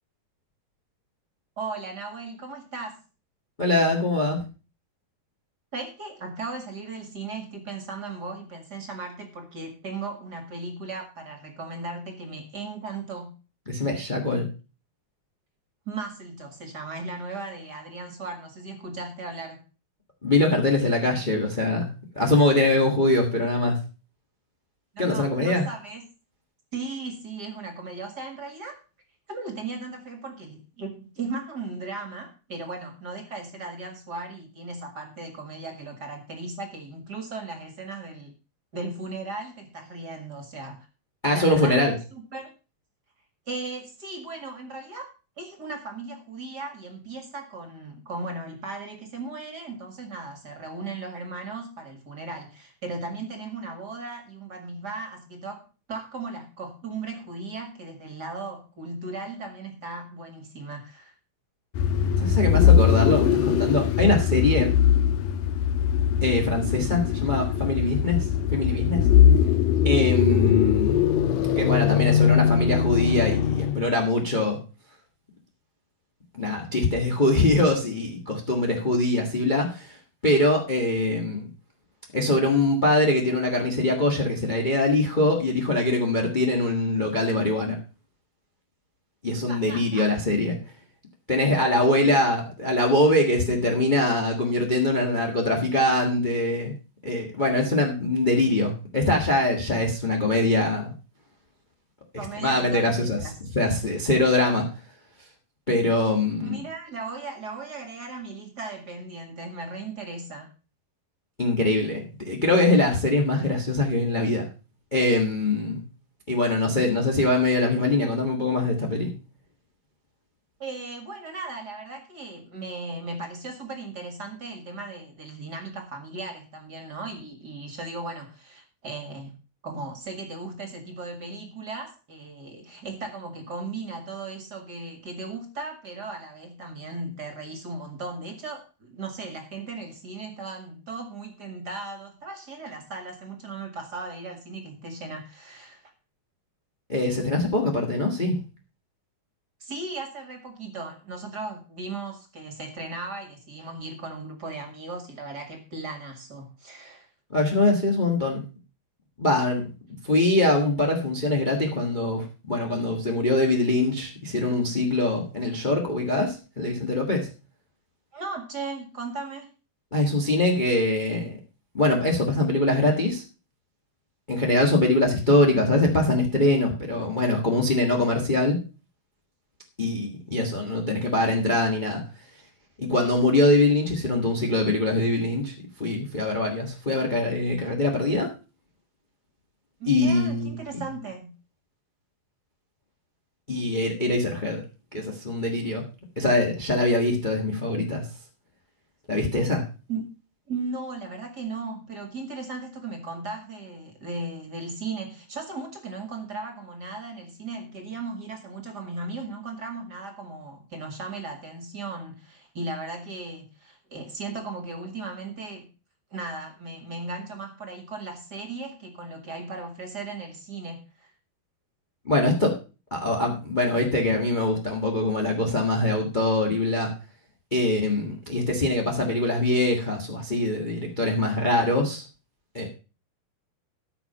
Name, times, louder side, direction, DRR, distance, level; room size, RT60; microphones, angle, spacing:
voice 1, 1.6-3.0 5.7-13.3 15.9-19.7 24.9-26.1 26.7-28.8 29.3-38.3 38.7-40.9 41.3-41.9 42.1-42.5 43.5-45.1 45.4-61.2 89.5-90.0 91.6-92.2 102.2-103.4 106.4-110.5 120.6-129.3 129.6-145.9 149.6-157.1 168.1-169.5 189.8-191.3 199.9-200.1 200.5-215.7 216.1-221.1, right 3 dB, 35° right, 5 dB, 1.9 m, -37 dB
voice 2, 3.6-4.5 13.7-14.4 20.2-21.9 22.1-23.8 25.0-25.7 41.2-41.9 62.2-64.7 66.2-69.0 69.8-71.1 71.6-74.6 76.3-81.5 82.1-87.8 89.2-90.6 91.3-96.7 97.0-100.9 102.4-104.7 105.7-106.6 111.4-114.5 114.9-115.8 116.3-119.1 146.9-148.4 157.3-158.4 159.2-159.6 160.1-167.3 169.9-171.4 171.7-173.2 174.3-178.6 179.8-182.0 182.8-188.3 189.9-190.6 193.5-194.6 194.9-195.8 196.2-198.1 199.1-199.6 222.0-222.6 222.9-226.9 227.5-232.0 232.5-232.7, left 2 dB, 55° left, 2 dB, 0.5 m, -23 dB
sound 1, 61.8-73.9, left 9 dB, 80° left, 2.5 m, -21 dB
14.0 x 6.1 x 5.7 m, 0.33 s
omnidirectional pair, 3.9 m